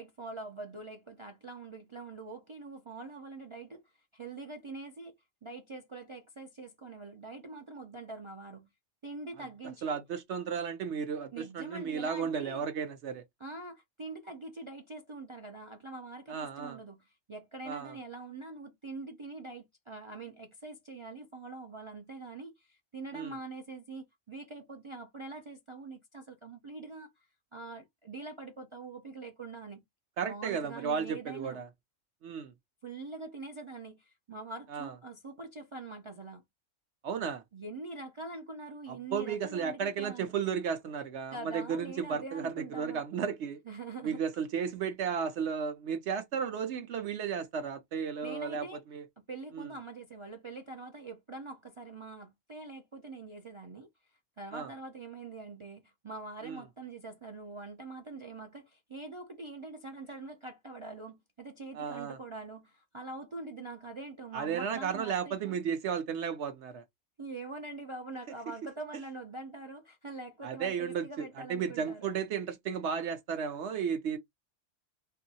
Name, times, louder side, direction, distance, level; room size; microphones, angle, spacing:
voice 1, 0.0-3.8 4.1-8.7 9.0-10.0 11.3-12.6 13.4-29.8 30.2-31.6 32.8-36.4 37.5-40.3 41.3-43.0 43.7-44.2 48.2-48.8 49.2-53.9 54.4-65.6 67.2-72.1, right 3 dB, 40° right, 0.4 m, -44 dB
voice 2, 9.8-13.2 16.3-16.8 17.7-18.0 23.1-23.3 30.2-31.7 32.2-32.5 34.7-34.9 37.0-37.4 38.9-43.6 44.0-49.0 49.5-49.7 54.5-54.7 56.4-56.6 61.7-62.2 64.3-66.8 70.4-74.2, right 7 dB, 65° right, 0.9 m, -34 dB
2.6 x 2.6 x 4.0 m
omnidirectional pair, 1.3 m